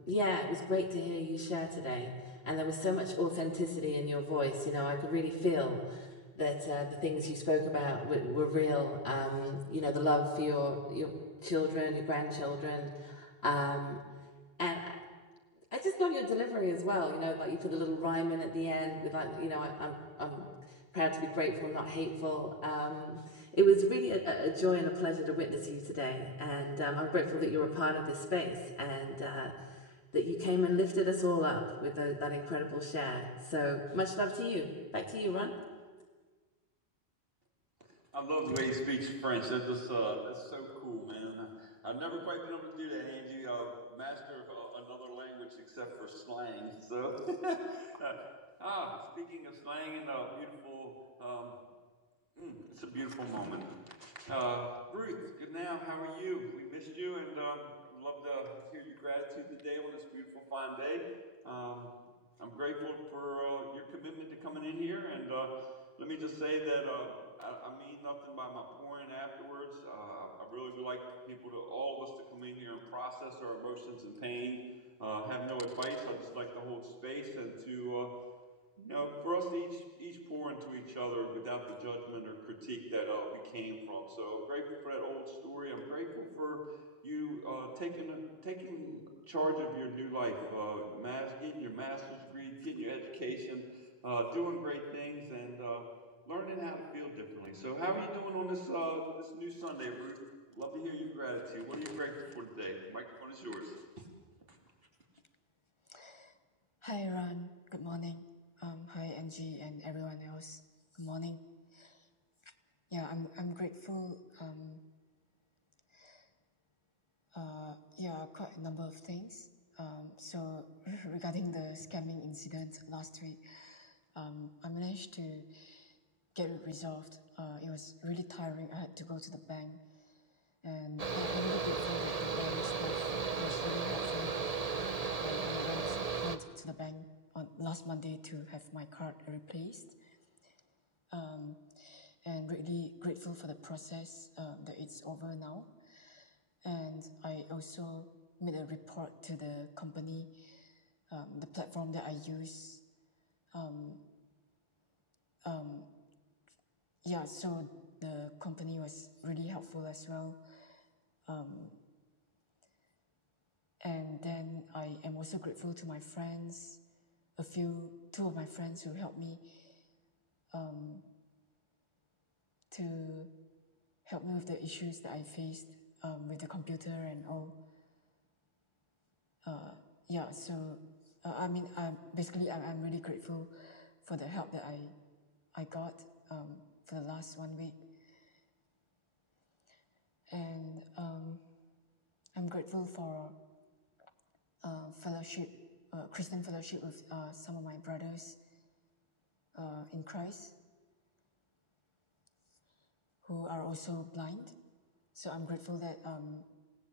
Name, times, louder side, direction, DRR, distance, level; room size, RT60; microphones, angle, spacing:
voice 1, 0.1-6.1 6.4-11.1 11.4-14.0 14.6-15.0 15.7-20.5 20.9-29.5 30.1-35.5, left 1 dB, 75° left, 0 dB, 2.5 m, -33 dB
voice 2, 38.1-48.2 48.6-50.9 51.2-51.5 52.4-60.3 60.5-61.0 61.4-61.9 62.4-65.7 66.0-71.0 71.3-74.6 75.0-78.1 78.8-86.6 87.0-89.0 89.3-95.8 96.3-100.2 100.5-104.0, right 1 dB, 60° right, 2 dB, 3.9 m, -39 dB
voice 3, 105.9-106.4 106.8-108.2 108.6-110.6 110.9-111.4 111.7-112.1 112.9-114.8 115.9-116.3 117.3-119.5 119.7-126.0 126.3-130.1 130.6-133.1 133.4-134.4 134.7-136.0 136.2-137.0 137.3-140.2 140.4-140.5 141.1-146.4 146.6-148.1 148.4-152.8 153.5-154.0 155.4-155.9 157.0-157.7 158.0-160.9 161.3-161.7 163.8-166.8 167.4-169.8 170.5-171.0 172.7-173.3 174.1-175.6 176.0-177.5 179.4-179.8 180.1-180.8 181.2-184.9 185.5-185.9 186.3-186.6 186.9-187.7 188.0-188.3 189.7-189.8 190.3-191.4 192.3-193.3 194.6-195.5 195.9-198.3 199.5-200.5 203.2-204.5 205.1-206.4, left 2 dB, 25° left, 11 dB, 1.3 m, -42 dB
Mechanical fan, 131.0-136.4, right 5 dB, 35° right, 1.2 m, -35 dB
27.5 x 18.0 x 8.6 m, 1.4 s
omnidirectional pair, 1.1 m